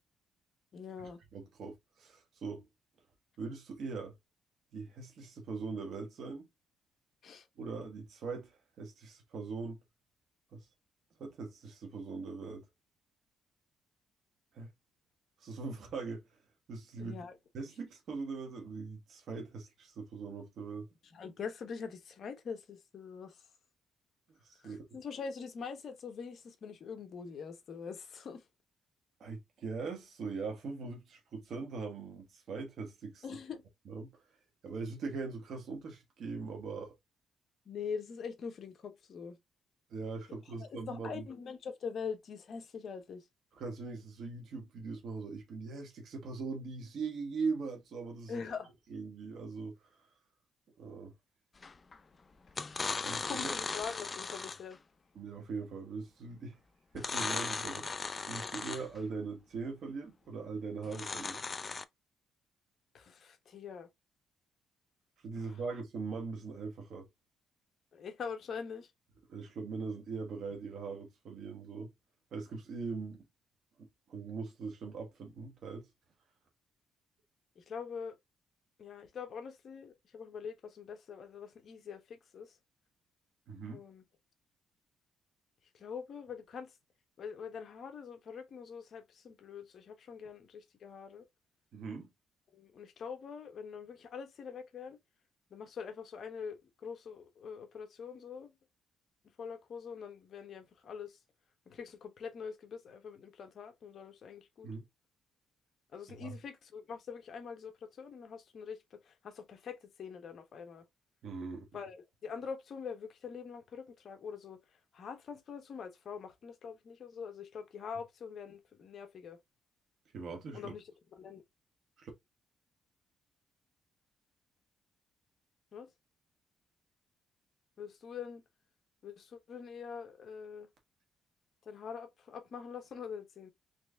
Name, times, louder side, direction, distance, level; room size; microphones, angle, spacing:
voice 1, 0.7-1.2 7.2-7.5 17.0-17.4 21.1-23.4 24.6-28.4 33.2-33.6 37.7-39.4 40.6-43.2 48.3-48.7 53.2-54.8 62.9-63.9 67.9-68.9 77.6-78.2 78.8-82.5 83.7-84.0 85.7-86.7 87.2-91.3 92.5-95.0 95.5-98.5 99.4-101.2 101.7-104.7 105.9-107.7 108.0-110.8 111.7-114.6 114.9-119.4 120.5-120.8 121.2-121.4 125.7-125.9 127.8-128.4 129.0-130.7 131.7-133.5, left 6 dB, 55° left, 0.9 m, -44 dB
voice 2, 1.3-2.7 3.4-4.1 4.7-6.5 7.6-9.8 10.5-10.6 11.2-12.6 14.5-14.7 15.4-16.2 16.7-17.2 17.5-20.9 24.4-25.0 29.2-33.2 33.9-34.1 34.6-36.9 39.9-41.3 43.5-48.4 48.9-49.7 50.8-51.1 53.0-53.5 55.1-56.6 56.9-61.4 65.2-67.1 69.3-71.9 72.3-73.2 73.8-75.9 83.5-83.8 91.7-92.1 104.6-104.8 106.2-106.4 111.2-111.7 120.1-120.7 122.0-122.1, right 4 dB, 65° right, 1.3 m, -41 dB
sound 1, 51.6-52.0 52.5-54.7 56.9-59.0 60.8-61.8, left 4 dB, 35° left, 0.4 m, -37 dB
4.0 x 3.1 x 2.3 m
cardioid pair, 90°, 0 cm